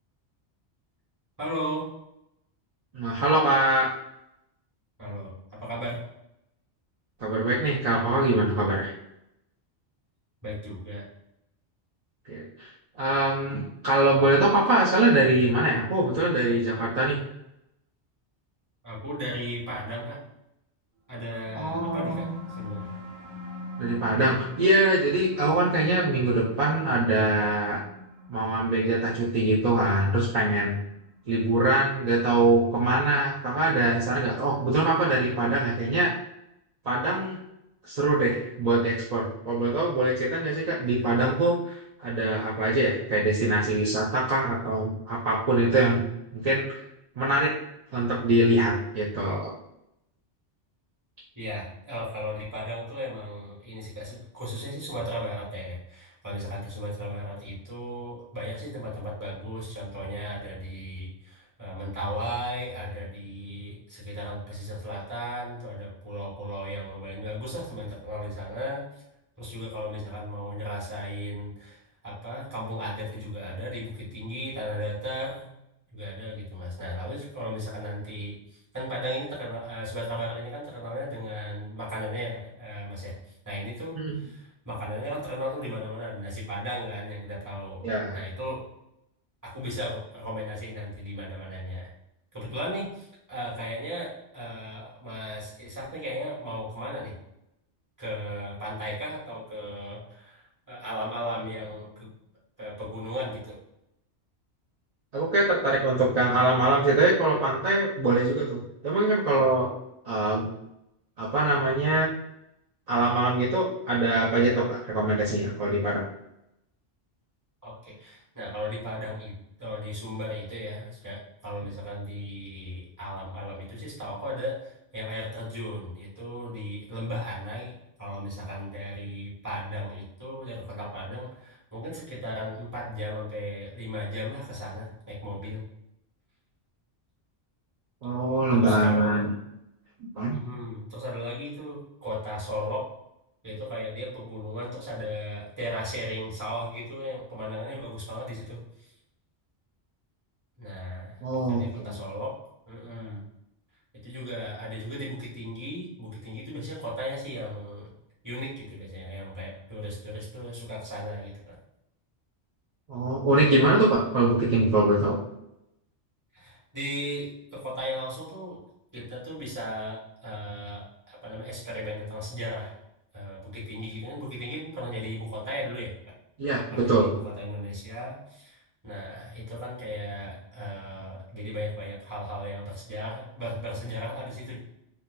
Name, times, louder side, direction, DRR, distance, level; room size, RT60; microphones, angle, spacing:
voice 1, 1.4-1.9 5.0-6.0 10.4-11.1 18.8-20.2 21.1-22.3 22.6-22.9 51.3-68.8 69.4-75.5 75.9-88.6 89.4-91.9 92.3-97.1 98.0-102.1 102.6-103.6 117.6-119.3 119.6-135.6 138.5-139.3 140.3-142.9 143.4-148.9 150.6-151.2 151.5-152.3 152.7-153.2 154.0-157.9 158.2-161.6 166.3-168.6 168.9-172.8 173.1-175.9 176.7-184.6, equal, 15° right, -6 dB, 1.0 m, -36 dB
voice 2, 2.9-3.9 7.2-8.9 12.3-12.7 13.0-17.2 21.5-22.3 23.8-27.8 28.3-30.8 31.3-36.1 36.9-37.4 37.8-46.0 46.3-46.6 47.2-47.5 47.9-49.5 84.0-84.2 87.8-88.2 105.1-109.7 110.1-110.5 111.2-112.1 112.9-116.0 138.0-139.3 140.1-140.4 151.2-152.0 162.9-165.2 176.4-177.1, right 2 dB, 50° right, -6 dB, 0.5 m, -23 dB
sound 1, 21.2-32.2, equal, 65° right, 0.8 m, -42 dB
2.8 x 2.3 x 2.2 m, 0.81 s
omnidirectional pair, 1.2 m